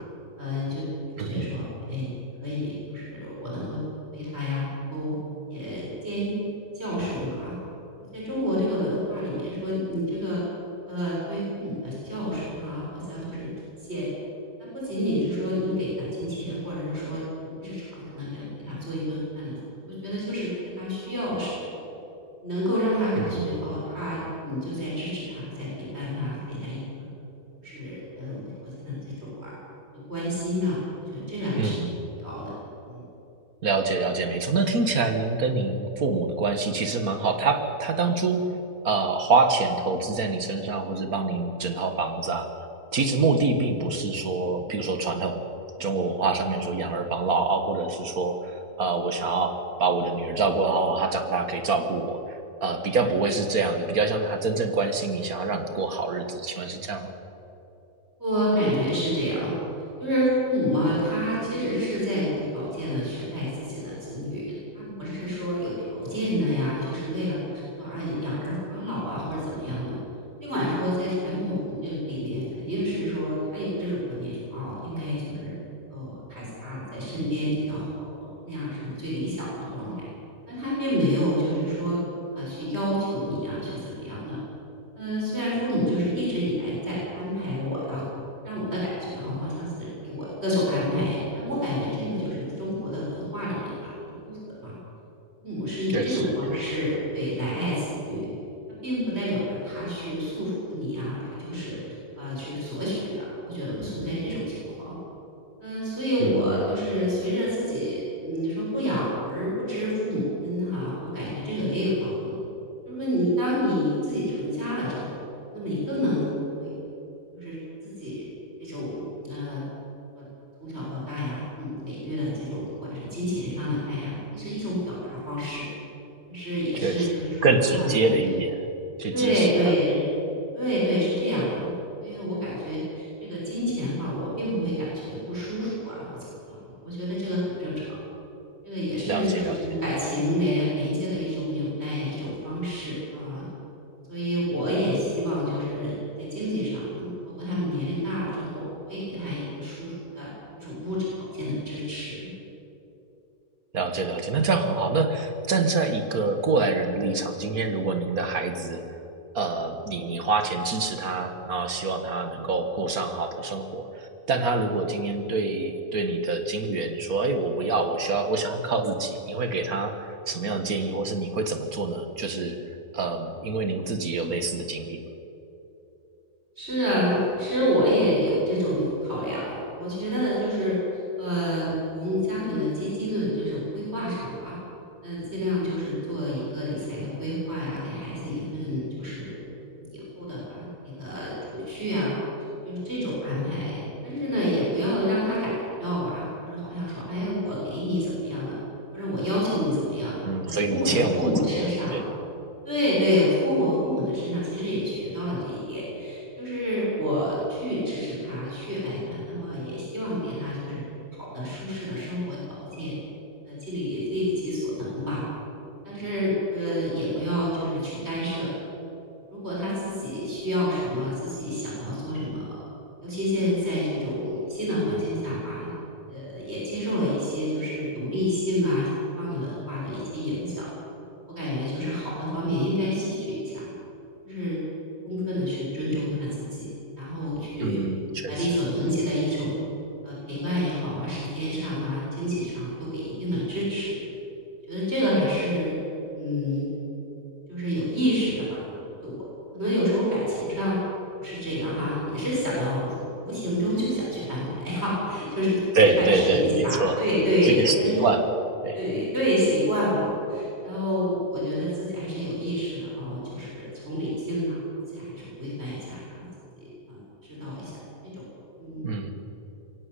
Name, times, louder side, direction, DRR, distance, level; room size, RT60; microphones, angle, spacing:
voice 1, 0.4-0.8 1.2-2.1 2.4-3.8 4.1-4.6 4.9-5.1 5.5-6.3 6.8-7.5 8.1-10.4 10.9-13.5 13.9-14.1 14.7-17.2 17.6-19.6 19.9-20.5 20.8-21.8 22.4-27.1 27.6-29.5 30.1-30.8 31.0-31.7 32.2-32.5 32.9-33.0 58.2-59.5 60.0-64.4 64.7-70.0 70.4-75.5 75.9-77.9 78.4-79.9 80.5-82.0 82.3-84.4 85.0-88.0 88.4-93.9 94.2-94.8 95.4-98.3 98.8-104.6 104.8-105.0 105.6-112.3 112.9-115.0 115.5-116.2 116.6-116.7 117.3-117.6 117.8-118.2 118.6-119.6 120.6-124.8 125.1-125.6 126.3-127.9 128.2-128.3 129.1-130.0 130.5-131.7 132.0-136.6 136.8-137.8 138.6-143.4 144.1-150.3 150.6-152.2 176.6-180.8 181.2-184.5 185.0-189.5 189.8-192.1 192.6-195.5 195.8-198.5 198.9-200.1 200.4-202.0 202.6-210.8 211.2-212.4 212.8-213.0 213.4-215.2 215.8-218.5 219.3-222.4 223.0-225.7 226.1-228.9 229.2-230.7 231.3-233.6 234.2-234.6 235.0-236.7 237.0-237.8 238.3-239.6 240.0-243.9 244.7-245.7 246.1-246.6 247.5-248.6 249.0-249.1 249.5-250.8 251.2-252.9 253.2-255.6 256.0-258.0 258.7-264.6 264.9-266.0 266.6-267.7 268.1-268.2 268.6-268.9, equal, 40° right, -6 dB, 7.7 m, -28 dB
voice 2, 1.2-1.5 23.2-23.5 31.6-32.0 33.6-38.6 38.8-42.6 42.9-45.5 45.8-57.1 95.9-96.4 106.2-106.6 126.8-127.1 127.4-128.6 129.0-129.7 139.1-139.6 153.7-158.9 159.3-172.6 172.9-175.0 200.2-201.3 201.9-202.1 237.6-238.5 255.7-257.0 257.4-258.3 258.6-258.8 268.8-269.2, right 3 dB, 60° right, 7 dB, 2.1 m, -26 dB
22.5 x 17.5 x 8.5 m, 3.0 s
omnidirectional pair, 1.7 m